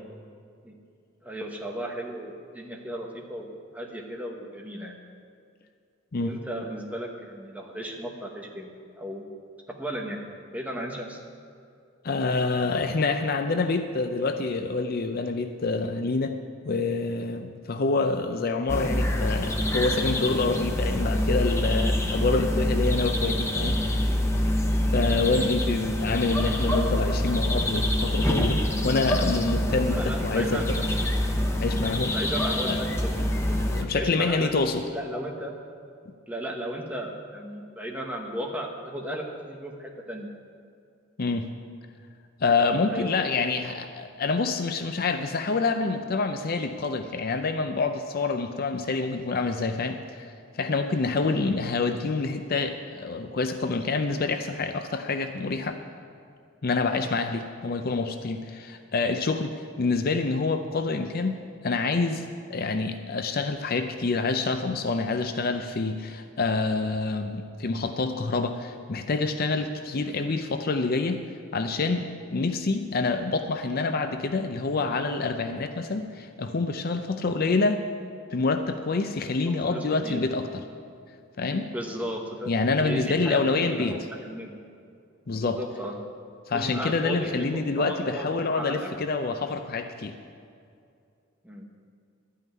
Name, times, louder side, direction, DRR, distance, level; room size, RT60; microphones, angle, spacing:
voice 1, 1.2-4.9 6.2-8.7 9.0-9.3 9.8-10.2 10.5-11.2 25.3-25.5 29.9-30.7 32.1-34.5 34.9-35.6 36.3-40.3 42.9-43.5 51.4-51.6 69.9-70.2 79.4-80.2 81.7-82.5 82.8-84.5 85.3-86.0 86.5-88.9 91.4-91.7, right 1 dB, 10° right, 0 dB, 1.1 m, -35 dB
voice 2, 6.1-6.4 12.0-16.4 16.7-23.8 24.9-30.9 31.6-32.1 32.7-32.8 33.7-34.8 41.2-41.6 42.4-50.3 50.5-55.8 56.6-59.5 59.8-62.2 62.5-71.2 71.5-77.8 78.3-80.5 81.4-81.7 82.5-84.0 85.3-85.6 86.5-90.2, left 3 dB, 45° left, 7 dB, 0.5 m, -27 dB
sound 1, 18.7-33.8, left 1 dB, 15° left, 0.8 m, -26 dB
12.5 x 5.7 x 9.2 m, 2.4 s
head